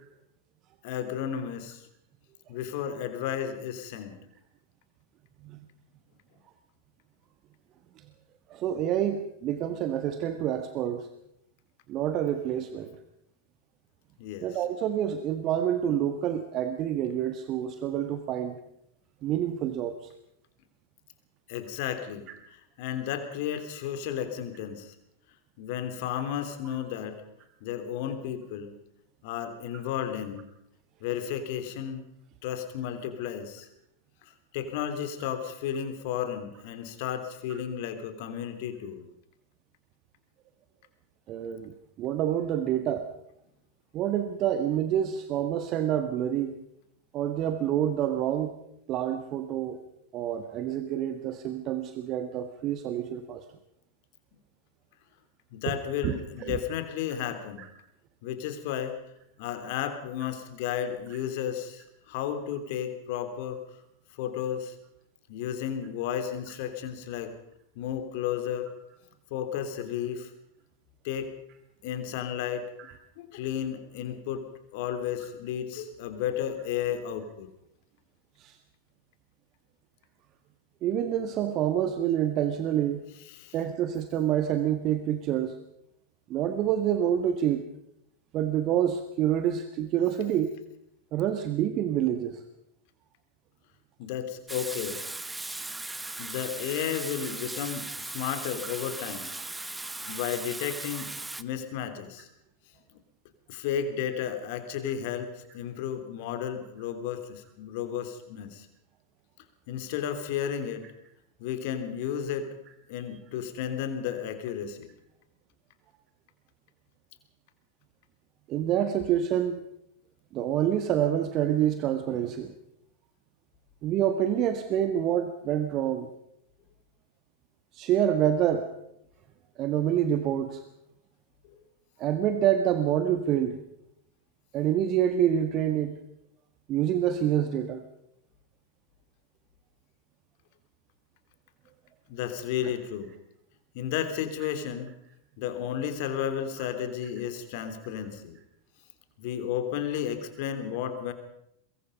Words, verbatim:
agronomist before advice is sent. So A I becomes an assistant to experts, not a replacement. That Yes. also gives employment to local agri graduates who struggle to find meaningful jobs. Exactly. And that creates social acceptance. When farmers know that their own people are involved in verification, trust multiplies. Technology stops feeling foreign and starts feeling like a community too. And what about the data? What if the images farmers send are blurry, or they upload the wrong plant photo, or exaggerate the symptoms to get the free solution faster? That will definitely happen, which is why our app must guide users how to take proper photos using voice instructions like move closer, focus reef, take in sunlight, clean input always leads a better A I output. Even then, some farmers will intentionally test the system by sending fake pictures, not because they want to cheat, but because curiosity, curiosity runs deep in villages. That's okay. The A I will become smarter over time by detecting mismatches. Fake data actually helps improve model robust, robustness. Instead of fearing it, we can use it in, to strengthen the accuracy. In that situation, the only survival strategy is transparency. We openly explain what went wrong, share weather anomaly reports, admit that the model failed, and immediately retrain it using the season's data. That's really true. In that situation, the only survival strategy is transparency. We openly explain what went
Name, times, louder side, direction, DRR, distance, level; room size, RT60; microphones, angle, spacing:
voice 1, 0.8-1.9 2.5-4.2 14.2-14.6 21.5-24.9 25.6-27.2 27.6-28.7 29.2-30.5 31.0-32.0 32.4-33.7 34.5-39.0 55.5-57.7 58.2-59.0 59.4-63.6 64.2-64.8 65.3-67.3 67.7-68.7 69.3-70.3 71.0-71.3 71.8-72.7 73.2-74.4 74.7-77.5 83.3-83.6 94.0-95.0 96.2-99.3 100.0-101.1 101.4-102.3 103.5-108.7 109.7-110.9 111.4-112.5 112.9-114.9 142.1-143.1 143.7-144.9 145.4-148.4 149.2-151.1, left 9 dB, 50° left, 8 dB, 3.2 m, -33 dB
voice 2, 8.5-11.1 11.9-12.9 14.4-18.6 19.2-20.0 41.3-43.1 43.9-46.6 47.1-48.5 48.9-49.8 50.1-53.4 55.7-56.1 56.4-56.6 57.6-57.7 72.8-72.9 78.4-78.5 80.8-83.0 83.5-85.6 86.3-87.7 88.3-90.5 91.1-92.4 98.6-98.7 100.1-100.2 118.5-119.6 120.3-122.5 123.8-126.1 127.7-128.7 129.6-130.6 132.0-133.6 134.5-136.0 136.7-137.8, right 10 dB, 35° right, 8 dB, 1.6 m, -27 dB
Water tap faucet / Sink (filling or washing), 94.5-101.4, right 2 dB, 5° right, 1.0 m, -38 dB
23.0 x 22.5 x 5.4 m, 0.77 s
figure-of-eight pair, 90°, 0 cm